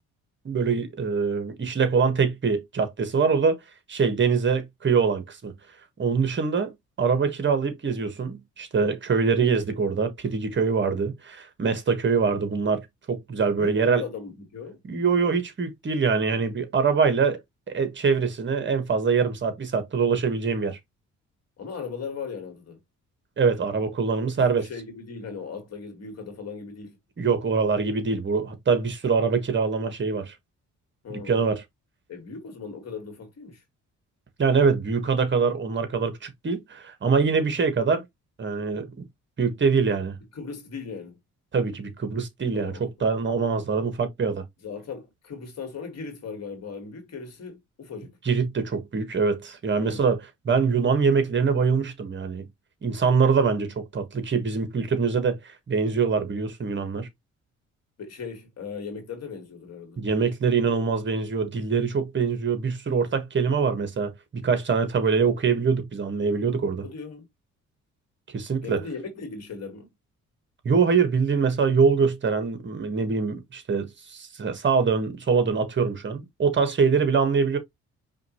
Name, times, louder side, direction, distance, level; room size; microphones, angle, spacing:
voice 1, 0.4-3.6 3.9-5.5 6.0-12.8 13.1-14.0 14.8-17.4 17.7-20.8 23.4-24.7 27.2-30.3 31.1-31.6 34.4-38.0 38.4-39.1 39.4-40.2 41.5-44.4 48.2-50.2 50.4-52.5 52.8-55.4 55.7-57.1 60.0-66.8 68.3-68.8 70.6-77.6, right 5 dB, 40° right, 1.4 m, -24 dB
voice 2, 13.6-14.8 21.6-22.8 24.4-27.0 31.0-31.4 32.1-33.6 40.3-41.2 42.5-42.8 44.6-48.2 49.8-50.0 58.0-60.0 66.8-67.3 68.6-69.9, left 5 dB, 55° left, 2.0 m, -38 dB
5.0 x 3.1 x 3.0 m
cardioid pair, 90°, 30 cm